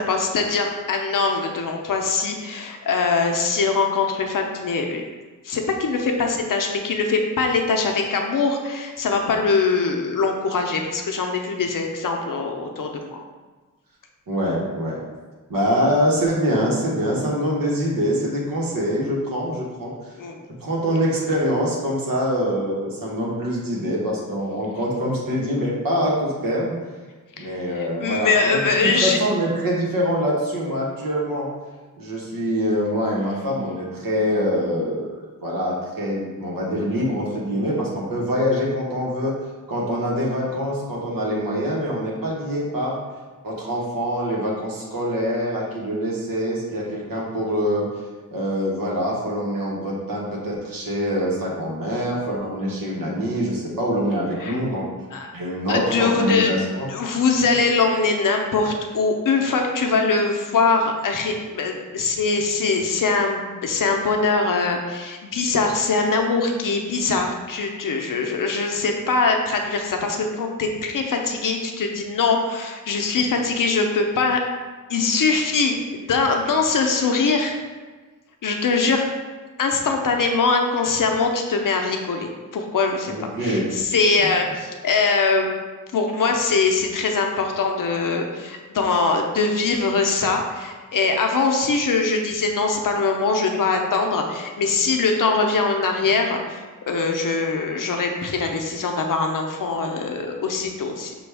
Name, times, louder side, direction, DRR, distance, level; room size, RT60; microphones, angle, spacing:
voice 1, 0.0-5.0 5.4-13.2 20.2-20.4 27.4-29.2 54.4-54.7 55.1-55.3 55.7-56.5 56.9-74.4 74.9-77.5 78.4-79.0 79.6-83.1 83.4-85.5 85.9-101.1, left 4 dB, 70° left, 3 dB, 0.6 m, -22 dB
voice 2, 14.3-15.0 15.5-19.9 20.6-26.7 27.4-31.5 32.0-39.3 39.7-42.9 43.4-47.9 48.3-54.8 55.3-56.9 83.1-83.7 84.2-84.3, equal, 85° right, -4 dB, 1.1 m, -24 dB
5.9 x 2.3 x 3.4 m, 1.3 s
wide cardioid pair, 90°, 33 cm